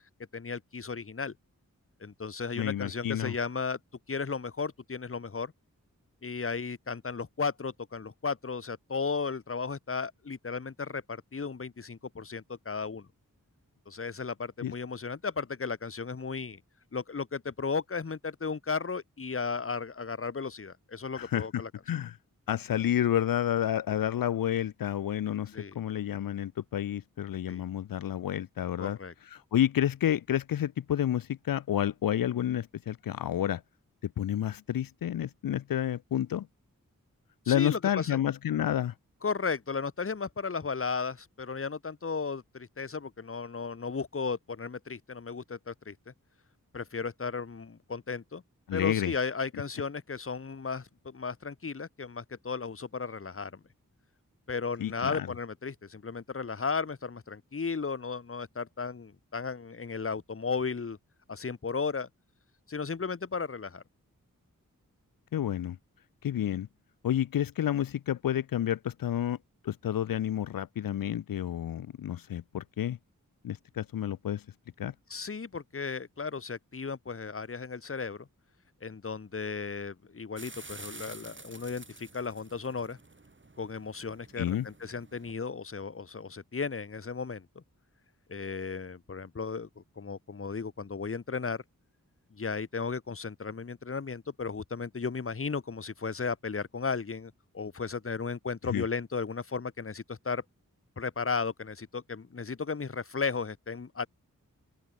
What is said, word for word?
que tenía el Kiss original. Entonces hay Me una canción que se imagino. llama Tú quieres lo mejor, tú tienes lo mejor. Y ahí cantan los cuatro, tocan los cuatro, o sea, todo el trabajo está literalmente repartido un veinticinco por ciento cada uno. Entonces esa es la parte Y muy emocionante, aparte que la canción es muy, lo, que- lo que te provoca es meterte en un carro y a, a- agarrar velocidad. Eso es lo que provoca la canción. a salir, ¿verdad? A a a dar la vuelta, bueno, no sé Sí, cómo le llaman en tu país, pero le sí, llamamos dar la vuelta, ¿verdad? correcto. Oye, ¿crees que crees que ese tipo de música o al o hay alguna en especial que ahora te pone más triste en es en este punto? La Sí, lo que nostalgia, pasa, más que nada. correcto, la nostalgia es más para las baladas, pero ya no tanto tristeza, porque no, no, no busco ponerme triste, no me gusta estar triste. Prefiero estar, mm, contento, pero sí, Alegre. hay hay canciones que son más más tranquilas, que más que todo las uso para relajarme, pero Sí, nada de claro. ponerme triste, simplemente relajarme, estar más tranquilo, no no estar tan tan en el automóvil a cien por hora, sino simplemente para relajar. Qué bueno, qué bien. Oye, ¿y crees que la música puede cambiar tu estado tu estado de ánimo rápidamente o no sé, por qué? En este caso, ¿me lo puedes explicar? Sí, porque claro, se activan, pues, áreas en el cerebro en donde igualito, pues, la la uno identifica las ondas sonoras con emociones que de Sí, repente se han tenido o se o se o se tiene en ese momento. Eh, por ejemplo, co como como digo, cuando voy a entrenar, ya ahí tengo que concentrarme en mi entrenamiento, pero justamente yo me imagino como si fuese a pelear con alguien o fuese a tener un encuentro sí, violento de alguna forma que necesito estar preparado, que necesito que necesito que mis reflejos estén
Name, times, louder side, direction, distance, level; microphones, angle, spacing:
voice 1, 0.3-1.3 2.0-3.8 4.1-5.5 6.2-13.1 13.9-16.6 16.9-21.7 25.5-25.8 27.5-27.6 28.8-29.1 37.4-38.2 39.2-46.1 46.7-48.4 48.7-53.6 54.5-61.0 61.3-62.1 62.7-63.8 75.1-78.3 78.8-83.0 83.6-87.6 88.3-91.6 92.3-100.4 101.0-104.1, left 5 dB, 40° left, 1.0 m, -35 dB
voice 2, 2.6-3.3 14.6-14.7 21.2-22.2 22.5-29.0 29.2-33.6 34.0-36.5 37.5-38.9 48.7-49.1 54.8-55.3 65.3-65.8 66.2-66.7 67.0-69.4 69.6-73.0 73.4-74.4 74.8-74.9 84.4-84.7 98.7-98.8, left 11 dB, 80° left, 0.5 m, -30 dB
sound 1, 80.4-85.3, right 3 dB, 35° right, 2.1 m, -49 dB
wide cardioid pair, 55°, 34 cm